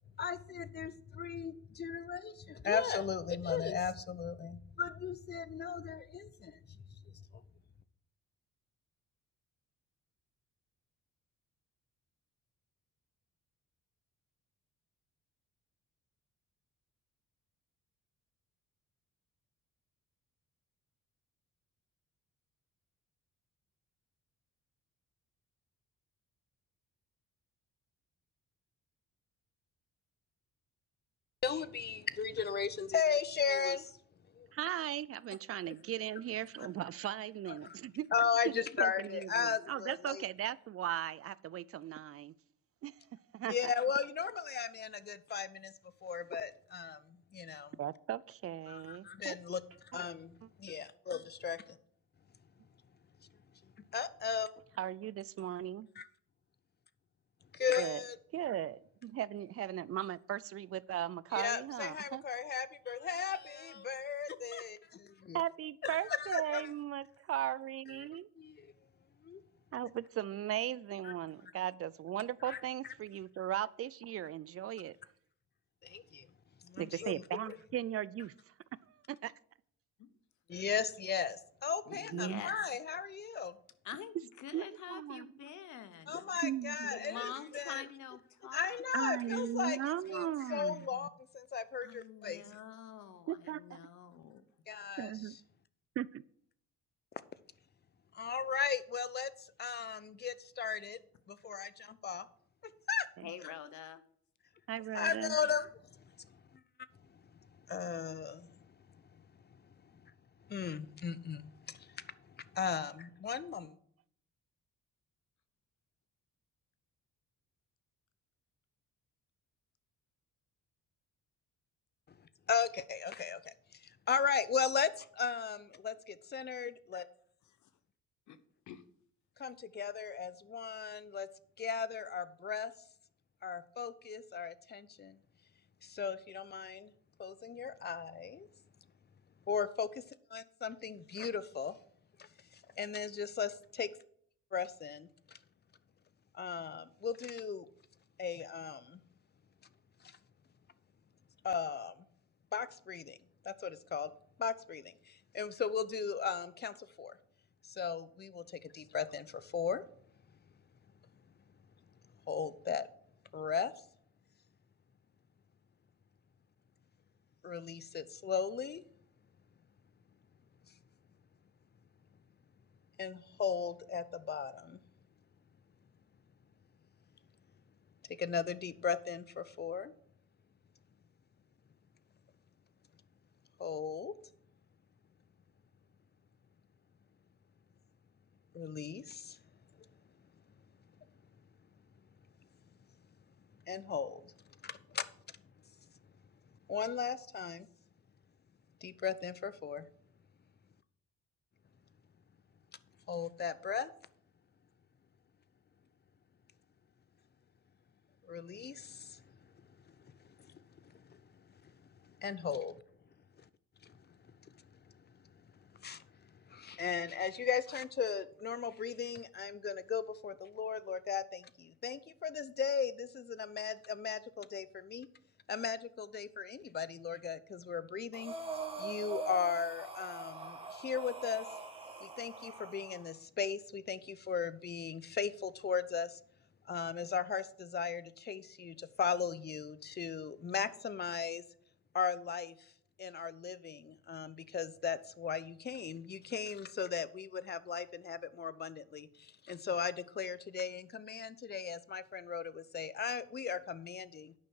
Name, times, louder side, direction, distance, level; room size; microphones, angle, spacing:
voice 1, 0.2-6.8 7.3-7.4 31.4-34.0 34.3-34.5 35.7-35.8 36.6-36.7 37.6-37.8 38.1-40.2 43.5-45.7 46.0-47.7 48.7-51.8 53.9-54.5 56.0-56.1 57.5-58.2 61.3-65.4 65.8-66.6 68.4-68.7 69.2-69.4 71.0-71.1 72.4-72.6 75.8-76.3 76.6-77.6 80.5-83.6 86.1-87.8 88.5-92.6 94.7-95.4 98.1-101.0 101.3-102.3 102.9-103.1 103.4-103.5 104.9-105.7 106.2-106.3 107.7-108.5 110.5-113.7 122.5-127.1 129.4-131.3 131.6-132.7 133.4-135.2 135.8-136.9 137.2-138.5 139.5-139.9 140.3-141.8 142.2-143.9 144.5-145.4 146.3-147.7 148.2-149.0 150.0-150.2 151.4-151.9 152.5-153.2 153.4-154.1 154.4-157.2 157.6-159.8 162.3-162.9 163.3-163.7 167.4-168.8 173.0-174.8 178.1-179.9 183.6-184.1 188.5-189.4 193.7-194.3 194.6-195.1 196.7-197.7 198.8-199.9 203.1-203.9 208.2-209.2 210.1-211.2 211.6-211.7 212.2-212.8 213.8-214.0 214.4-214.5 215.8-216.0 216.5-225.1 225.5-228.3 228.8-231.5 232.0-236.2 236.7-241.4 241.9-242.7 243.0-254.3, left 7 dB, 35° left, 0.7 m, -37 dB
voice 2, 34.5-38.1 38.8-42.3 42.8-42.9 43.3-43.7 47.8-49.4 54.8-55.9 57.8-58.0 58.3-62.2 65.3-68.3 69.7-75.0 76.8-78.3 78.9-79.3 82.1-82.4 84.5-85.3 86.4-86.9 88.9-90.9 93.3-93.8 95.0-95.4 96.0-96.2 104.7-105.3, right 12 dB, 50° right, 0.4 m, -37 dB
voice 3, 81.9-82.6 83.8-86.3 86.8-88.8 91.8-94.4 103.2-104.0 127.6-127.7 128.3-128.4 128.7-128.8, left 10 dB, 75° left, 0.9 m, -47 dB
Breathing, 228.1-233.1, right 4 dB, 20° right, 2.1 m, -43 dB
9.7 x 5.7 x 6.3 m
cardioid pair, 90°, 30 cm